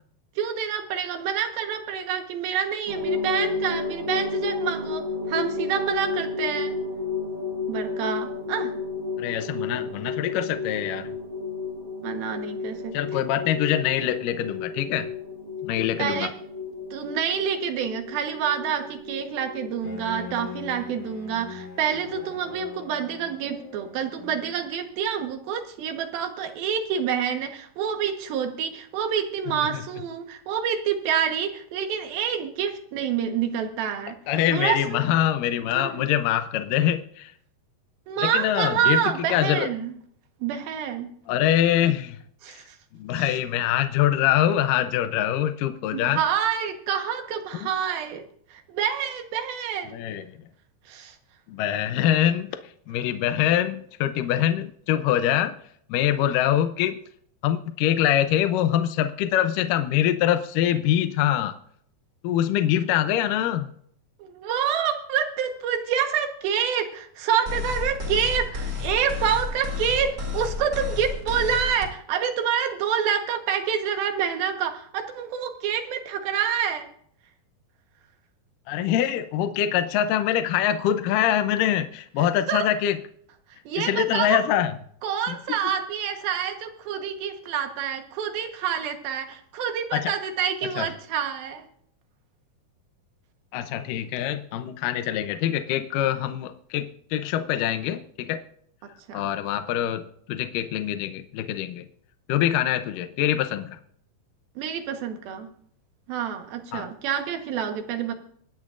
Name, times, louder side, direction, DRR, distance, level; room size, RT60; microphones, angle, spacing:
voice 1, 0.4-6.7 7.7-8.7 12.0-13.0 16.0-16.3 16.9-34.2 34.5-35.0 35.7-36.1 38.1-39.9 40.4-41.1 42.4-42.6 43.1-43.3 45.9-48.2 48.5-50.0 50.9-51.2 64.2-76.9 82.5-82.7 83.7-84.4 85.0-91.6 99.1-99.2 104.6-105.5 106.1-108.1, right 8 dB, 75° right, 6 dB, 3.1 m, -27 dB
sound 1, 2.9-22.6, left 4 dB, 55° right, 1.8 m, -32 dB
voice 2, 9.2-11.1 12.9-15.1 15.6-16.3 34.3-37.3 38.2-39.7 41.3-42.2 43.0-46.2 49.9-50.3 51.5-52.5 52.9-55.5 55.9-57.0 57.4-61.5 62.2-63.7 78.7-83.0 83.8-84.7 85.3-85.4 89.9-90.1 90.8-90.9 93.5-98.4 99.1-101.9 102.3-103.8 106.7-106.9, left 11 dB, 75° left, 9 dB, 2.1 m, -24 dB
Bowed string instrument, 19.8-24.6, left 6 dB, 40° left, 4.6 m, -43 dB
sound 2, 67.5-71.9, left 4 dB, 25° right, 2.7 m, -31 dB
25.5 x 10.0 x 2.5 m, 0.65 s
omnidirectional pair, 4.3 m